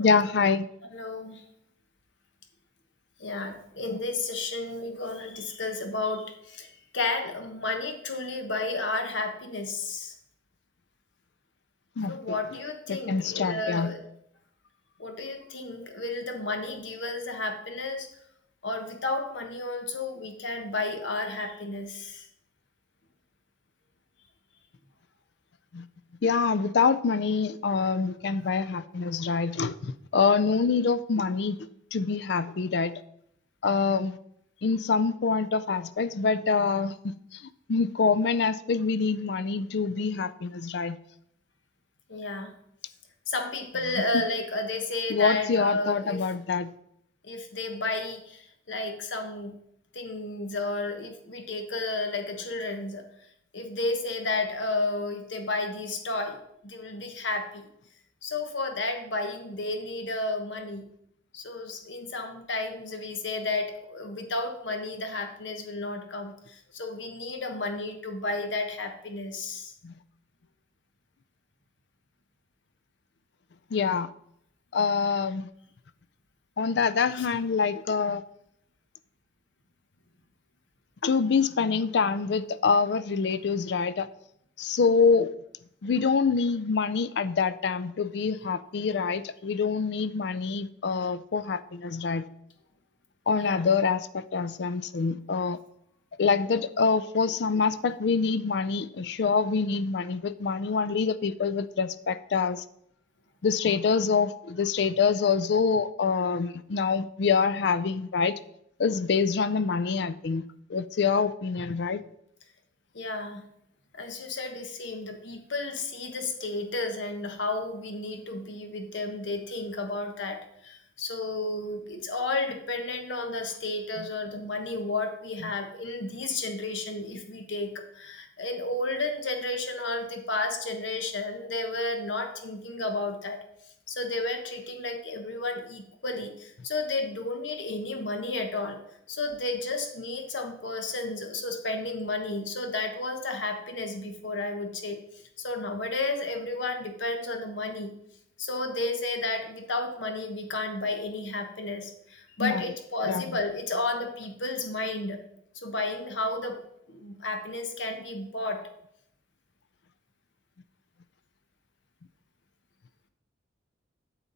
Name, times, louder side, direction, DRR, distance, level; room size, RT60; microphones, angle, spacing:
voice 1, 0.0-0.7 3.9-4.0 12.0-12.4 12.9-13.9 25.7-25.8 26.2-31.6 31.9-33.0 33.6-34.2 34.6-37.1 37.7-41.0 45.1-46.7 69.8-69.9 73.7-74.1 74.7-75.5 76.6-78.2 81.0-84.1 84.6-85.3 85.8-92.3 93.3-95.6 96.2-102.6 103.4-108.3 108.8-110.4 110.7-112.0 124.0-124.1 152.4-152.6 153.1-153.2, left 5 dB, 65° left, 15 dB, 0.4 m, -25 dB
voice 2, 0.8-1.4 3.2-10.1 12.1-14.0 15.0-18.1 18.6-22.3 42.1-42.6 43.3-46.3 47.2-49.5 49.9-53.0 53.5-57.7 58.2-60.8 61.3-69.7 77.2-77.3 93.3-93.7 112.9-113.4 113.9-133.4 133.9-138.8 139.1-145.0 145.4-147.9 148.4-155.2 155.5-156.6 156.9-158.6, left 2 dB, 85° left, 6 dB, 1.3 m, -32 dB
8.9 x 7.3 x 4.1 m, 0.73 s
head